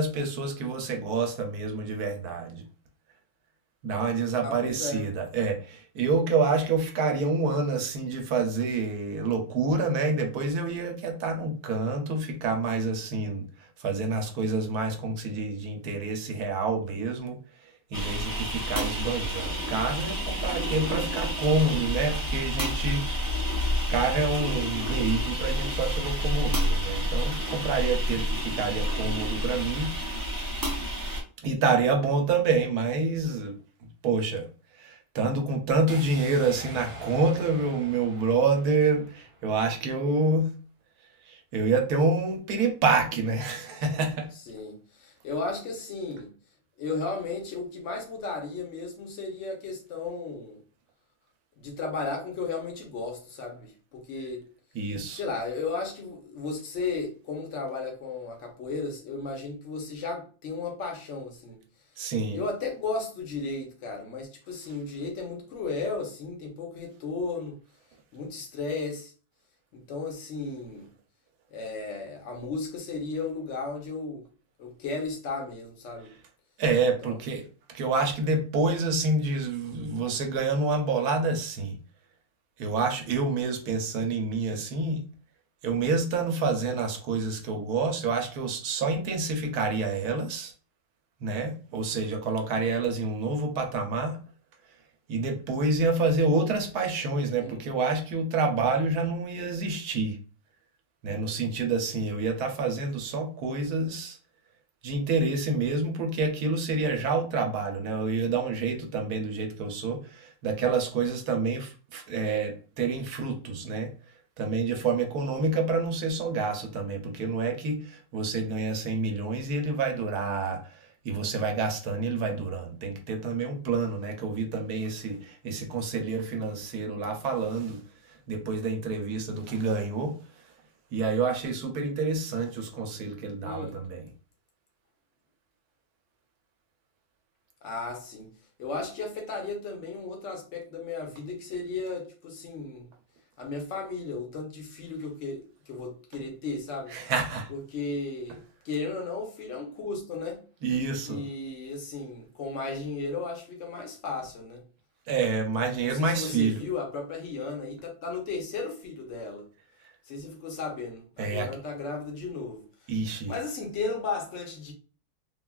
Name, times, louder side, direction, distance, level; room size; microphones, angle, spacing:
voice 1, 0.0-2.7 3.8-13.4 13.8-17.4 17.9-23.1 23.9-29.9 31.4-33.5 34.0-34.5 34.8-40.5 41.3-44.3 54.7-55.2 62.0-62.4 76.6-77.5 77.7-81.8 82.6-85.0 85.6-90.5 91.2-94.2 95.1-100.2 101.0-104.2 104.8-113.9 114.4-120.6 121.0-127.8 128.3-130.1 130.9-134.1 146.9-147.5 150.6-151.2 155.1-156.6 161.2-161.5 162.9-163.3, right 3 dB, 85° right, 1.1 m, -28 dB
voice 2, 4.4-5.0 18.6-18.9 44.5-46.3 46.8-50.6 51.6-54.5 55.1-61.6 62.3-67.6 68.1-69.1 69.7-70.9 71.5-74.2 74.6-76.1 77.0-77.2 97.4-97.7 133.4-133.8 137.6-138.3 138.6-142.9 143.4-147.0 147.5-150.4 151.0-154.6 155.8-159.5 160.0-162.6 163.3-164.7, left 3 dB, 55° left, 1.0 m, -35 dB
sound 1, 17.9-31.2, equal, 25° right, 0.5 m, -29 dB
Wet Air, 35.9-39.9, right 1 dB, 40° right, 1.0 m, -44 dB
3.4 x 2.2 x 2.3 m
omnidirectional pair, 1.6 m